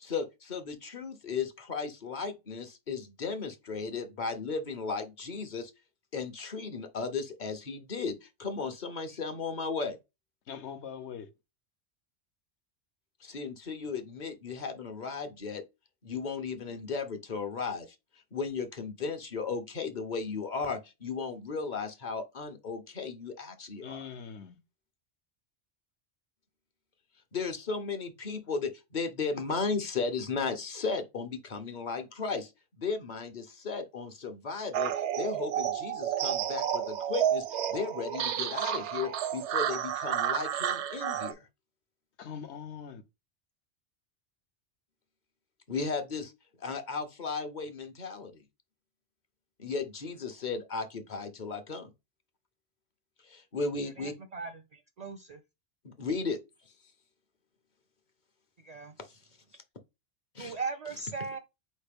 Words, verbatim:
So, so the truth is Christ's likeness is demonstrated by living like Jesus and treating others as he did. Come on, somebody say, I'm on my way. I'm on my way. See, until you admit you haven't arrived yet, you won't even endeavor to arrive. When you're convinced you're okay the way you are, you won't realize how un-okay you actually are. Mm. There's so many people that their, their mindset is not set on becoming like Christ. Their mind is set on survival. They're hoping Jesus comes back with a quickness. They're ready to get out of here before they become like him in here. Come on. We have this uh, I'll fly away mentality. Yet Jesus said, occupy till I come. Where we, we amplified is explosive. Read it. Here you go. Whoever said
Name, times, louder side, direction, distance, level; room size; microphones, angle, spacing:
voice 1, 0.0-5.7 6.1-9.9 13.2-15.6 16.0-18.0 18.3-24.1 27.3-32.5 32.8-41.5 45.7-46.3 46.6-48.4 49.6-51.9 53.2-54.1 55.8-56.4 59.0-59.1 60.3-60.6, left 4 dB, 50° left, 0.8 m, -35 dB
voice 2, 10.5-11.3 23.8-24.6 42.2-43.0, left 7 dB, 85° left, 1.0 m, -42 dB
sound 1, 34.7-41.3, right 10 dB, 85° right, 0.9 m, -31 dB
voice 3, 54.0-55.4 58.6-58.9 60.4-61.4, right 4 dB, 50° right, 0.5 m, -38 dB
4.4 x 3.2 x 3.3 m
omnidirectional pair, 1.1 m